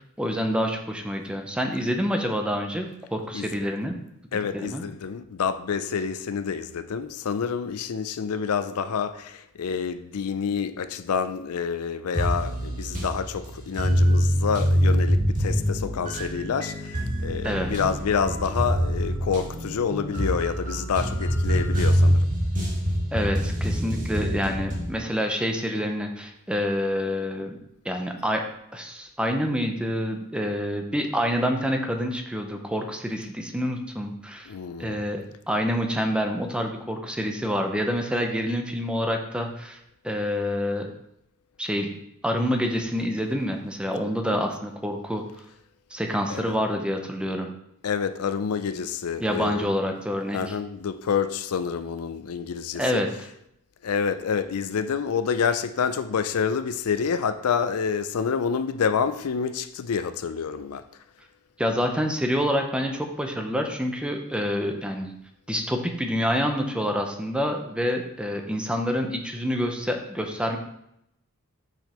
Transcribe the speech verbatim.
O yüzden daha çok hoşuma gidiyor. Sen izledin mi acaba daha önce korku İz, serilerini? Bu evet tiplerini? izledim. Dabbe serisini de izledim. Sanırım işin içinde biraz daha e, dini açıdan e, veya bizi daha çok inancımıza yönelik bir teste sokan seriler e, evet. biraz biraz daha e, korkutucu olabiliyor ya da bizi daha çok etkileyebiliyor sanırım. Evet, kesinlikle. Yani mesela şey serilerini eee, yani ay- ayna mıydı? Eee, bir aynadan bir tane kadın çıkıyordu. Korku serisiydi. İsmini unuttum. Hmm. Eee, Ayna mı Çember mi? O tarz bir korku serisi vardı. Ya da mesela gerilim filmi olarak da eee, şey Arınma Gecesi'ni izledin mi? Mesela onda da aslında korku sekansları vardı diye hatırlıyorum. Evet, Arınma Gecesi. Yabancı olarak da örnek. The Purge sanırım onun İngilizcesi. Evet. Evet, evet izledim. O da gerçekten çok başarılı bir seri. Hatta e, sanırım onun bir devam filmi çıktı diye hatırlıyorum ben. Ya zaten seri olarak bence çok başarılılar çünkü e, yani distopik bir dünyayı anlatıyorlar aslında ve e, insanların iç yüzünü göster göster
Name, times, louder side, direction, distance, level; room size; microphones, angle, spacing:
voice 1, 0.2-4.0 4.5-4.8 17.4-17.7 23.1-27.6 27.8-28.4 28.7-34.5 34.8-39.8 40.0-40.9 41.6-41.9 42.2-45.2 45.9-47.5 49.2-50.5 52.8-53.1 61.6-65.1 65.5-70.6, equal, 5° right, 0.6 m, -27 dB
voice 2, 4.3-22.3 34.5-35.0 46.3-46.5 47.8-49.7 50.3-53.0 53.8-60.8, left 6 dB, 75° left, 0.4 m, -28 dB
sound 1, 12.1-24.9, equal, 35° right, 1.5 m, -25 dB
6.1 x 5.1 x 4.3 m
head